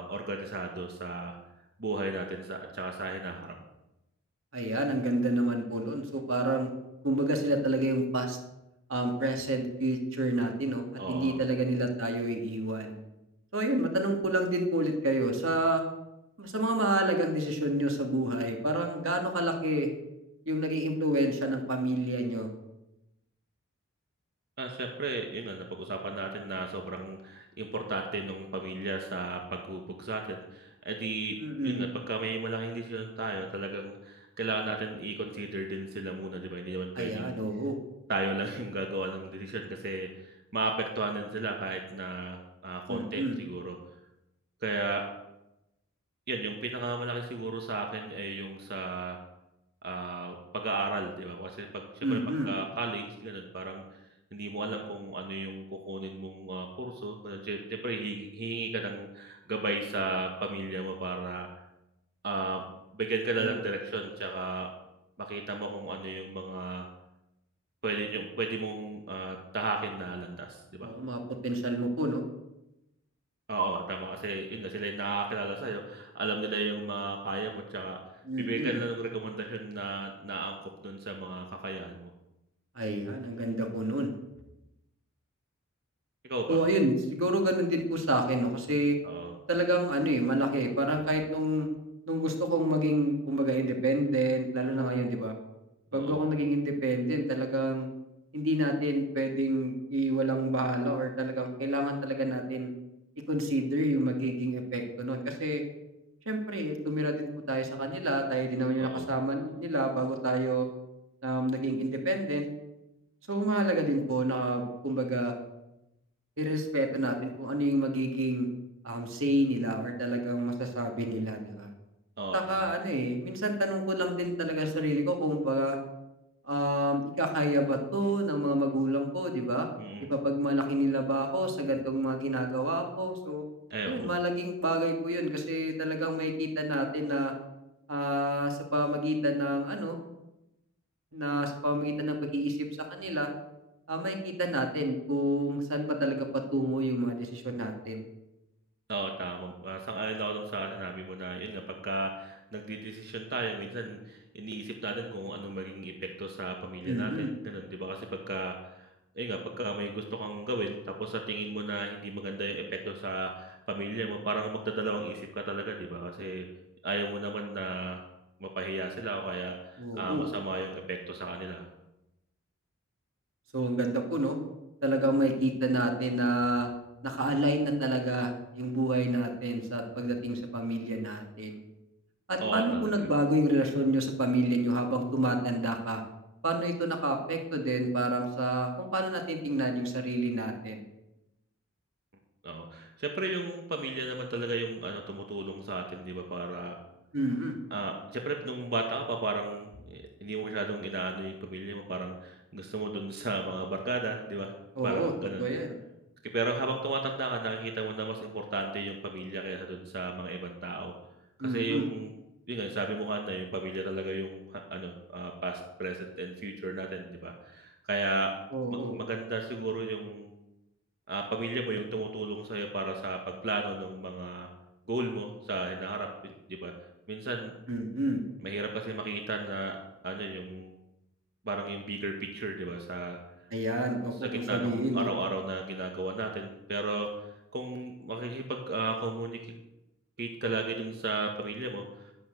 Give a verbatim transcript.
organisado sa buhay natin sa at saka sa hinaharap. Ayan, ang ganda naman po nun. So, parang kumbaga sila talaga yung past, um, present, future natin 'no, at hindi Oo. talaga nila tayo iiwan. So ayun, matanong ko lang din po ulit kayo, sa sa mga mahahalagang desisyon niyo sa buhay, parang gaano kalaki yung naging impluwensiya ng pamilya niyo? Ah, siyempre yun nga napag-usapan natin na sobrang importante nung pamilya sa paghubog sa'tin. Eh, di yun nga Mm. pagka may malaking desisyon tayo talagang kailangan natin i-consider din sila muna 'di ba? Hindi naman Ayan, puwedeng oo. tayo lang yung gagawa ng desisyon kasi maapektuhan din sila kahit na, ah, konti Mm. siguro. Kaya yun yung pinakamalaki siguro sa'kin ay yung sa, ah, pag-aaral 'di ba? Kasi 'pag siyempre pagka Mm. college gano'n parang hindi mo alam kung ano yung kukunin mong, ah, kurso kaya siye siyempre hi hihingi ka ng gabay sa pamilya mo para, ah, bigyan ka nila ng Oo. direksyon tsaka makita mo kung ano yung mga puwede niyong puwede mong, ah, tahakin na landas 'di ba? Oo, mga potensyal mo po 'no? Oo, tama kasi yun nga sila yung nakakakilala sa'yo, alam nila yung mga kaya mo tsaka bibigyan ka nila Mm. ng rekomendasyon na naaangkop dun sa mga kakayahan mo. Ayan, ang ganda po nun. Ikaw ba? So ayun, siguro ganun din po sa'kin 'no, kasi Oo. talagang ano, eh, malaki parang kahit nung nung gusto kong maging kumbaga independent, lalo na ngayon 'di ba? Bago ako Oo. naging independent talagang hindi natin puwedeng iwalang-bahala or talagang kailangan talaga natin i-consider yung magiging epekto nun. Kasi siyempre tumira din po tayo sa kanila, tayo din naman yung Oo. nakasama nila bago tayo, um, naging independent. So mahalaga din po na kumbaga irespeto natin kung ano yung magiging, um, say nila or talagang masasabi nila 'di ba? Oo. Tsaka ano, eh, minsan tanong ko lang din talaga sa sarili ko kung ba, um, ikakaya ba 'to ng mga magulang ko 'di ba? Mm. Ipapagmalaki nila ba ako sa ganitong mga ginagawa ko? So Ay, ayun, oo. mahalagang bagay po yun kasi talagang makikita natin na, ah, sa pamamagitan ng ano na sa pamamagitan ng pag-iisip sa kanila, ah, makikita natin kung saan ba talaga patungo yung mga desisyon natin. Oo, tama. Ah, sang-ayon ako dun sa sinabi mo na yun nga pagka nagdedesisyon tayo minsan iniisip natin kung anong magiging epekto sa pamilya natin, Mm. gano'n 'di ba? Kasi pagka ayun nga pagka may gusto kang gawin tapos sa tingin mo na hindi maganda yung epekto sa pamilya mo parang magdadalawang isip ka talaga 'di ba? Kasi ayaw mo naman na mapahiya sila o kaya, ah, Oo. masama yung epekto sa kanila. So ang ganda po 'no? Talagang makikita natin na naka-align na talaga yung buhay natin sa pagdating sa pamilya natin. At Oo, paano po tama yun. nagbago yung relasyon niyo sa pamilya niyo habang tumatanda ka? Paano ito nakaapekto din parang sa kung paano natin tingnan yung sarili natin? Oo. Siyempre yung pamilya naman talaga yung ano tumutulong sa'tin 'di ba para, Mm. ah, siyempre nung bata ka pa parang, eh, hindi mo masyadong inaano yung pamilya mo parang gusto mo dun sa mga barkada 'di ba? Oo, Parang totoo gano'n. yan. Pero habang tumatanda ka nakikita mo na mas importante yung pamilya kaysa dun sa mga ibang tao. Kasi Mm. yung yun nga sabi mo nga na yung pamilya talaga yung ha ano, ah, past, present, and future natin 'di ba? Kaya mag Oo. maganda siguro yung, ah, pamilya mo yung tumutulong sa'yo para sa pagplano nung mga goal mo sa hinaharap, di di ba? Minsan Mm. mahirap kasi makita na ano yung parang yung bigger picture 'di ba sa Ayan, wag ko sa pong gitna nung sabihin 'no? araw-araw na ginagawa natin. Pero kung makikipag, ah, communicate ka lagi dun sa pamilya mo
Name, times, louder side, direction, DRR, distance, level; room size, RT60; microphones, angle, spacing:
voice 1, 0.0-1.3 1.8-3.5 11.0-11.4 24.6-31.4 31.6-37.3 38.1-43.8 44.6-45.0 46.3-49.2 49.8-52.2 52.4-54.0 54.3-61.5 62.2-62.6 62.9-64.7 65.2-66.9 67.8-70.9 73.5-78.0 78.4-82.1 86.3-86.6 89.0-89.3 95.9-96.2 108.8-109.1 122.2-122.7 129.8-130.1 133.7-134.1 148.9-158.9 159.1-166.5 166.8-168.0 168.4-171.7 182.4-183.1 192.4-196.8 197.7-204.5 204.8-205.5 206.3-210.9 211.4-212.1 212.5-218.3 218.7-220.3 221.1-224.5 224.9-226.7 227.1-227.5 228.4-229.8 230.0-230.8 231.4-233.2 234.2-237.1 237.5-239.5 240.2-242.1, right 2 dB, 55° right, 3 dB, 1.6 m, -35 dB
voice 2, 4.5-6.7 7.0-8.4 8.9-13.0 13.5-15.8 16.4-19.9 20.5-22.5 31.4-31.8 37.0-37.8 42.9-43.4 52.0-52.5 63.4-63.5 70.8-72.2 78.3-78.7 82.7-84.1 86.5-89.0 89.5-91.7 92.1-95.3 95.9-97.9 98.3-102.7 103.3-105.6 106.3-110.7 111.2-112.5 113.3-115.3 116.4-118.5 118.8-121.7 122.3-125.8 126.4-129.7 130.1-133.4 133.8-137.3 137.9-140.0 141.1-143.3 143.9-148.0 156.8-157.3 169.8-170.3 173.5-174.4 174.8-176.7 177.0-181.6 182.3-186.0 186.4-190.8 197.1-197.6 204.8-205.1 205.4-205.8 211.4-211.9 218.5-219.0 227.7-228.2 233.5-235.1, right 1 dB, 85° right, 4 dB, 2.7 m, -29 dB
11.5 x 11.0 x 8.1 m, 0.90 s
head